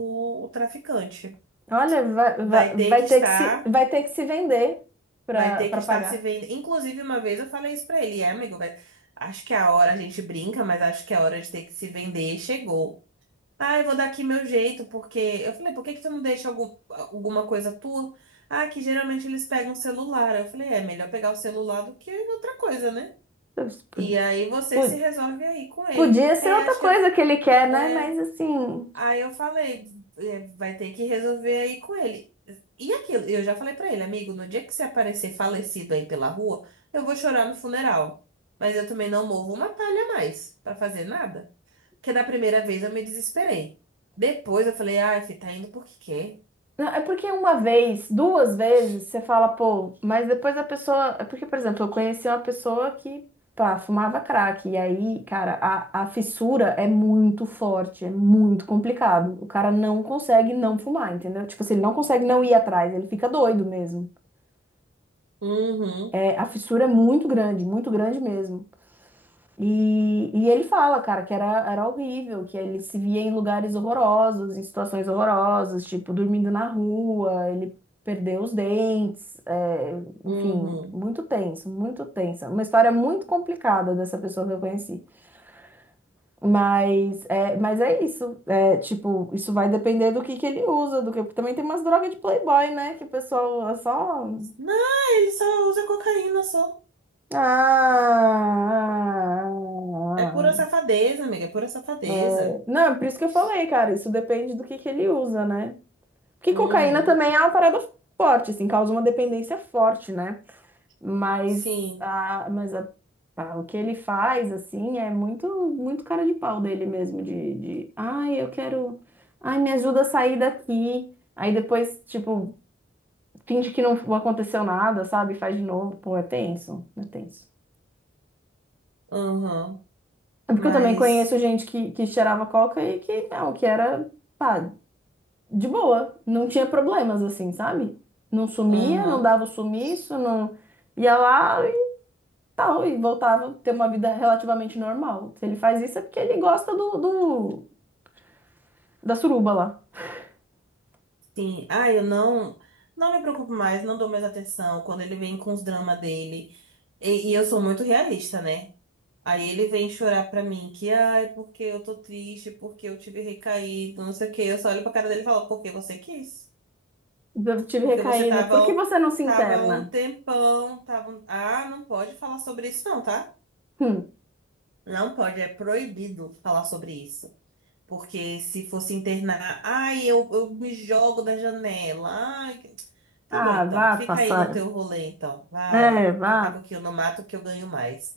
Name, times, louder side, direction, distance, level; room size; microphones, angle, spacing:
voice 1, 0.0-1.3 2.4-3.6 5.3-8.9 9.2-12.9 13.6-18.1 18.5-23.1 24.0-26.1 26.4-26.9 27.7-28.1 28.9-32.2 32.8-36.6 36.9-38.1 38.6-41.4 42.0-43.7 44.2-46.4 65.4-66.1 80.2-80.9 94.6-96.7 100.2-102.5 106.5-107.1 111.6-112.1 129.1-129.8 130.6-131.1 138.7-139.2 139.8-140.1 151.4-152.5 153.0-156.6 157.0-158.7 159.2-166.3 168.0-168.7 169.3-173.3 174.9-177.2 177.9-182.7 183.3-186.0 186.7-188.0, right 3 dB, 85° right, 1.4 m, -25 dB
voice 2, 1.7-4.8 5.3-6.1 23.6-24.1 24.8-24.9 26.0-28.9 46.8-53.2 53.6-64.1 66.1-68.6 69.6-77.7 78.1-79.2 79.5-85.0 86.4-94.5 97.3-100.5 102.1-105.7 106.4-107.9 108.2-110.4 111.0-111.6 112.0-112.9 113.4-119.0 119.4-121.1 121.4-122.5 123.5-127.3 130.5-134.1 134.4-134.7 135.5-138.0 138.3-140.6 141.0-141.9 142.6-147.6 149.0-150.3 167.3-169.8 173.8-174.1 183.3-184.6 185.7-186.5, right 1 dB, 10° right, 1.2 m, -22 dB
14.0 x 7.8 x 2.9 m
head